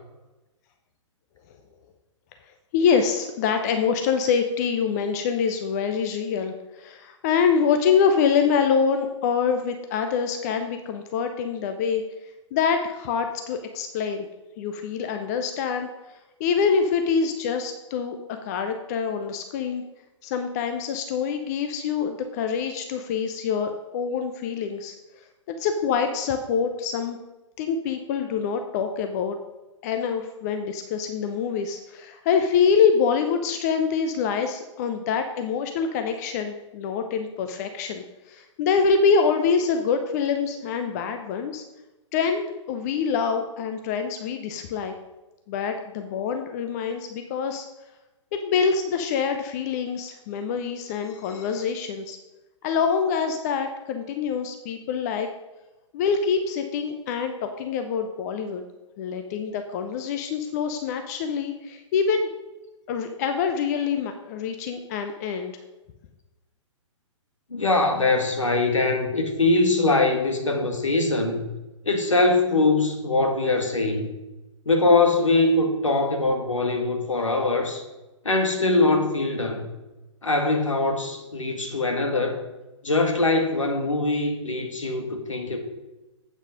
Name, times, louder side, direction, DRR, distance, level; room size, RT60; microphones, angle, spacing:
voice 1, 2.7-12.0 12.5-14.3 14.6-19.8 20.2-27.2 27.6-29.4 29.8-41.6 42.1-44.9 45.5-47.7 48.3-52.2 52.6-55.3 55.9-58.6 59.0-62.3 62.9-65.5, left 6 dB, 30° left, 6 dB, 0.7 m, -25 dB
voice 2, 67.5-71.5 71.9-74.1 74.7-77.8 78.3-79.7 80.2-82.4 82.8-85.6, left 2 dB, 75° left, 4 dB, 1.7 m, -22 dB
8.4 x 7.4 x 5.1 m, 1.1 s
figure-of-eight pair, 120°, 16 cm